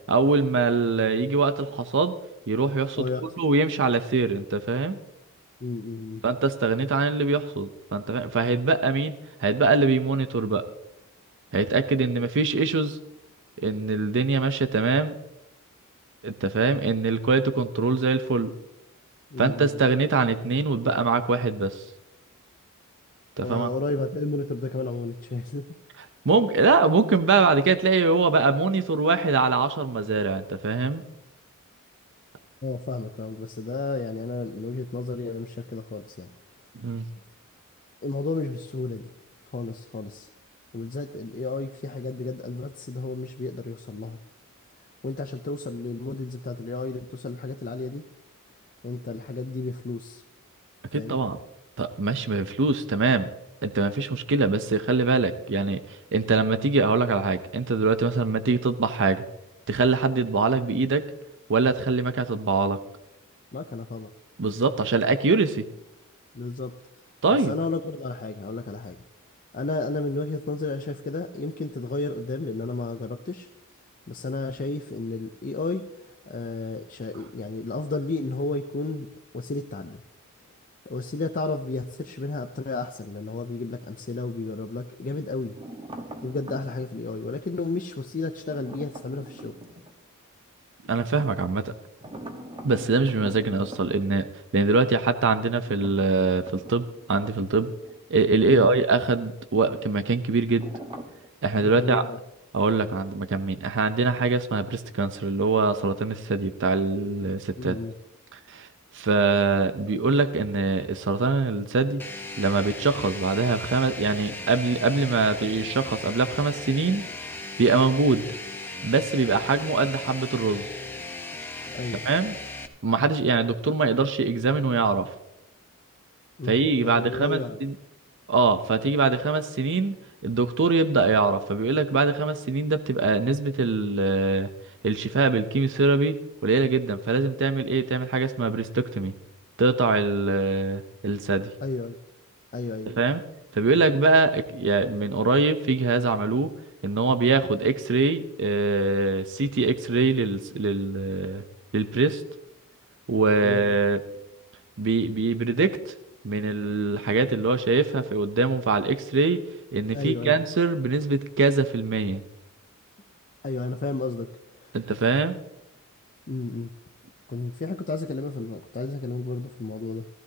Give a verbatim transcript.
اول ما ال- يجي وقت الحصاد يروح يحصد كله ويحصل. ويمشي على الثير، انت فاهم. م-م. فانت استغنيت عن اللي بيحصد، فانت فاهم، فهيتبقى مين؟ هيتبقى اللي بيمونيتور بقى، هيتأكد ان مفيش ايشوز، ان الدنيا ماشية تمام، انت فاهم، ان الكواليتي كنترول زي الفل. فانت م-م. استغنيت عن اتنين واتبقى معاك واحد بس، انت فاهم. آه قريب هتلاقي المونيتور ده كمان عمال يتشال. ممكن، لا ممكن بقى بعد كده تلاقي هو بقى مونيتور واحد على عشر مزارع، انت فاهم. اه فاهمك فاهمك، بس ده يعني انا من وجهة نظري انا مش شايف كده خالص يعني. مم. الموضوع مش بالسهولة دي خالص خالص، وبالذات ال إيه آي في حاجات بجد advanced هو مش بيقدر يوصل لها. وانت عشان توصل للمودلز بتاعت ال إيه آي اللي بتوصل للحاجات العالية دي، انت الحاجات دي بفلوس. اكيد فاهم؟ طبعا. طب ماشي بفلوس تمام، انت ما فيش مشكله، بس خلي بالك يعني، انت لما تيجي اقول لك على حاجه، انت دلوقتي مثلا لما تيجي تطبع حاجه، تخلي حد يطبعها لك بايدك ولا تخلي مكنه تطبعها لك؟ مكنة طبعا. بالظبط، عشان الاكيوريسي. بالظبط. بس طيب. انا هقول لك برضه على حاجة، هقول لك على حاجة انا انا من وجهة نظري انا شايف كده، يمكن تتغير قدام لان انا ما جربتش. بس انا شايف ان ال إيه آي آه شا يعني الافضل ليه ان هو يكون وسيلة تعلم، وسيلة تعرف بيسترش منها بطريقة أحسن، لأن هو بيجيب لك أمثلة وبيجرب لك جامد قوي. دي بجد أحلى حاجة في ال إيه آي، ولكنه مش وسيلة تشتغل بيها تستعملها في الشغل. انا فاهمك عامه، بس ده مش بمزاجنا اصلا، لان لان دلوقتي حتى عندنا في ال- في الطب، عندي في الطب الاي امم اي اخد وق- مكان كبير جدا. احنا دلوقتي ع- امم اقول لك عند مكان مين، احنا عندنا حاجه اسمها بريست كانسر، اللي هو سرطان الثدي بتاع الستات. امم فبيقول لك ان السرطان الثدي لما بيتشخص بعدها بخمس، يعني قبل قبل ما يتشخص قبلها بخمس سنين بيبقى موجود، بس بيبقى حجمه قد حبة الرز. أيوه. تمام. ما حدش يعني الدكتور ما يقدرش يجزامن ويعرف. امم فيجي بعد يعني خمس قريب. سنين اه فتيجي بعد خمس سنين الدكتور يبدأ يعرف، فبيقول لك بعد خمس سنين ده بتبقى نسبة ال- الشفاء بالكيموثيرابي قليلة جدا، فلازم تعمل ايه، تعمل حاجة اسمها بريستكتومي، تقطع ال- الثدي. أيوه أيوه أيوه أيوه. فاهم. فبيقول لك بقى يعني من قريب في جهاز عملوه ان هو بياخد اكس راي، سي تي اكس راي لل لل للبريست، امم وبيبريدكت من الحاجات اللي هو شايفها في قدامه في على الاكس راي ان في أيوه أيوه كانسر بنسبة كذا في المية. أيوه أنا فاهم قصدك. انت فاهم. امم كنت في حاجة كنت عايز أكلمها في الم... كنت عايز أكلمك برضه في الموضوع ده.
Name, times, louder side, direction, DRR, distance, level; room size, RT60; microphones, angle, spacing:
voice 1, 0.1-2.1 2.5-5.0 6.2-10.6 11.5-13.0 13.6-15.1 16.2-18.5 19.4-21.8 23.4-23.7 26.2-31.0 36.8-37.0 50.9-51.4 51.8-53.3 53.6-59.2 59.7-61.0 61.5-62.8 64.4-65.6 67.2-67.5 90.9-91.7 92.6-94.3 94.5-97.7 98.1-100.7 101.4-102.1 102.5-107.8 108.3-108.7 108.9-112.0 112.4-117.0 117.6-118.2 118.8-120.7 122.0-122.4 122.8-125.1 126.5-127.7 128.3-129.9 130.2-134.5 134.8-139.1 139.6-141.5 142.9-143.2 143.5-146.5 146.8-151.4 151.7-152.2 153.1-154.0 154.8-155.8 156.2-159.4 159.7-162.2 164.7-165.4, right 4 dB, 60° right, 11 dB, 0.6 m, -23 dB
voice 2, 5.6-6.2 12.1-12.3 19.3-19.7 23.4-25.6 32.6-36.3 38.0-39.1 39.5-40.3 40.7-44.2 45.0-48.0 48.8-50.2 50.9-51.2 63.5-64.1 66.3-66.7 67.3-69.0 69.5-73.5 74.1-80.0 80.9-85.6 86.2-89.6 98.5-98.7 101.6-102.2 107.6-107.9 121.7-122.1 126.4-127.6 141.6-142.0 142.5-142.9 153.4-153.6 159.9-160.4 163.4-164.3 164.6-164.8 166.3-166.7 167.3-170.1, left 3 dB, 40° left, 6 dB, 0.6 m, -32 dB
sound 1, 85.5-86.9 88.4-89.9 92.0-93.8 95.6-98.0 98.3-98.4 100.6-101.3, right 1 dB, 25° right, 1.3 m, -42 dB
sound 2, 112.0-122.7, left 2 dB, 10° left, 0.9 m, -37 dB
15.0 x 15.0 x 2.8 m, 0.89 s
head